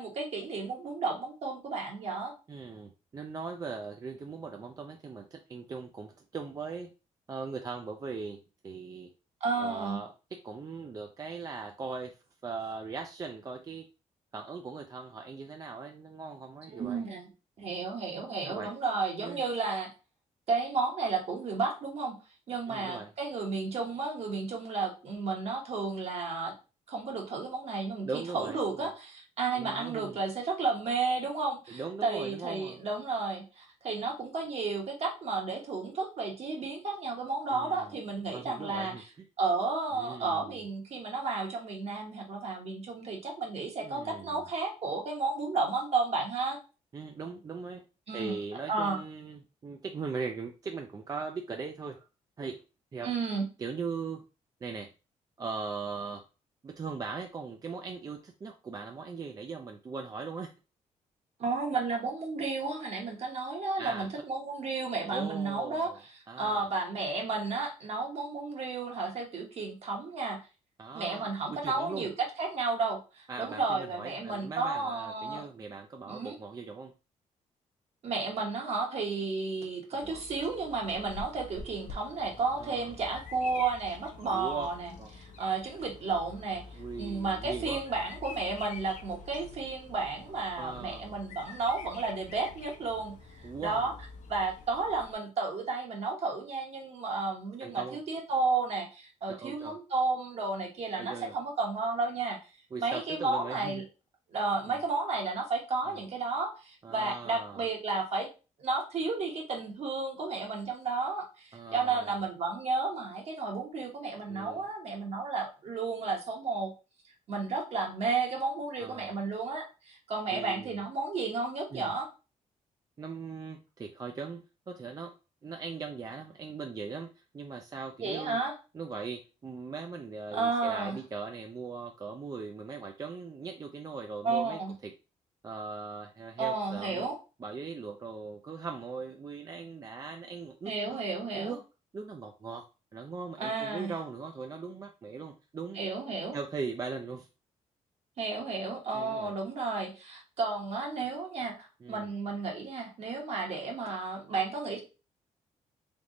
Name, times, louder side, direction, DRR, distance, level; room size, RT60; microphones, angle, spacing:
voice 1, 0.0-2.3 9.4-10.0 16.7-17.3 17.6-19.9 20.5-22.1 22.5-26.5 26.9-39.1 39.4-46.6 48.1-48.4 48.7-49.0 53.0-53.4 61.4-70.4 70.9-75.4 76.1-76.3 78.0-86.6 87.0-93.9 94.3-102.4 102.8-103.8 104.3-108.3 108.6-116.7 117.3-122.1 128.0-128.5 130.3-131.0 134.2-134.7 136.4-137.2 140.7-141.6 143.4-143.9 145.7-146.4 148.2-154.8, right 4 dB, 55° right, 1 dB, 1.2 m, -32 dB
voice 2, 2.5-6.9 7.3-8.4 8.6-9.1 9.6-10.1 10.4-12.2 12.4-13.8 14.3-17.0 18.4-18.7 19.2-19.4 22.7-23.1 28.0-28.9 29.6-30.2 31.7-32.8 37.5-38.0 38.3-39.0 39.9-40.6 43.8-44.4 46.9-47.8 48.1-52.0 52.4-52.6 52.9-53.1 53.6-54.2 54.6-54.9 55.4-56.2 56.6-60.5 63.8-64.1 65.1-66.0 66.3-66.7 70.8-72.1 73.3-76.9 80.0-80.2 82.6-82.9 84.3-84.7 85.0-85.1 86.8-87.8 90.6-91.2 93.4-93.9 97.6-98.0 99.3-99.8 100.9-101.3 102.7-103.8 104.7-104.8 105.8-106.0 106.8-107.6 111.5-112.1 114.3-114.7 118.8-119.1 120.3-120.8 121.7-121.9 123.0-124.4 124.7-125.1 125.4-128.4 128.7-134.9 135.4-137.1 137.4-141.0 141.3-141.6 141.9-142.6 142.9-145.8 146.3-147.3 148.9-149.3 151.8-152.1, right 4 dB, 30° right, 3 dB, 0.4 m, -40 dB
Bird vocalization bird call bird song, 80.0-95.1, left 4 dB, 75° left, 0.8 m, -47 dB
3.5 x 3.0 x 3.7 m, 0.32 s
cardioid pair, 120°, 13 cm